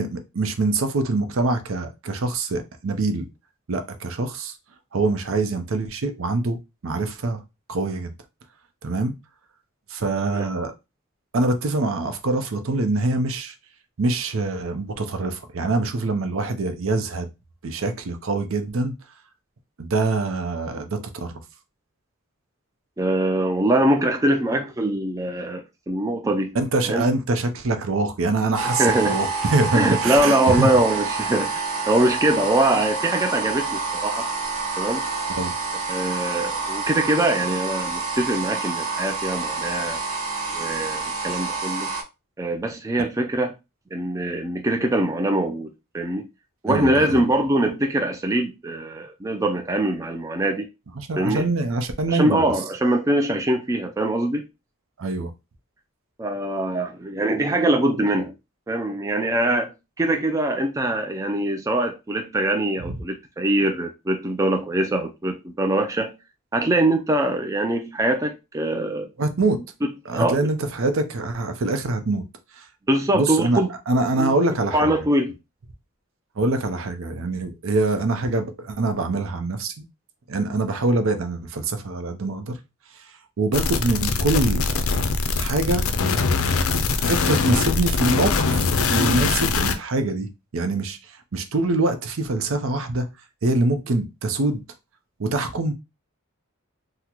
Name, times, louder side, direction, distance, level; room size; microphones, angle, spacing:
voice 1, 0.0-3.3 3.7-4.5 4.9-6.6 6.8-7.4 7.7-8.1 8.8-9.1 9.9-10.7 11.3-13.5 14.0-17.3 17.6-18.9 19.8-21.4 26.5-30.7 35.4-35.5 46.7-47.2 51.0-52.4 55.0-55.3 62.8-63.0 69.2-69.6 70.1-72.3 72.6-72.7 73.1-73.6 73.9-74.9 76.4-79.8 80.3-82.6 83.4-84.7 85.3-85.9 87.0-93.1 93.4-94.6 95.2-95.7, right 2 dB, 70° right, 0.6 m, -24 dB
voice 2, 23.0-26.6 26.9-27.1 28.8-29.2 29.7-31.5 31.9-34.3 34.8-35.1 35.9-40.0 40.5-41.9 42.4-43.5 43.9-46.3 46.6-50.7 51.2-51.5 52.1-54.5 56.2-58.3 58.7-66.1 66.5-69.1 69.8-70.4 72.9-73.7 74.2-74.4 74.7-75.3, right 1 dB, 15° right, 0.3 m, -23 dB
sound 1, 28.5-42.0, right 4 dB, 85° right, 1.0 m, -28 dB
sound 2, 83.5-89.7, left 4 dB, 80° left, 0.4 m, -22 dB
3.7 x 2.0 x 2.9 m
head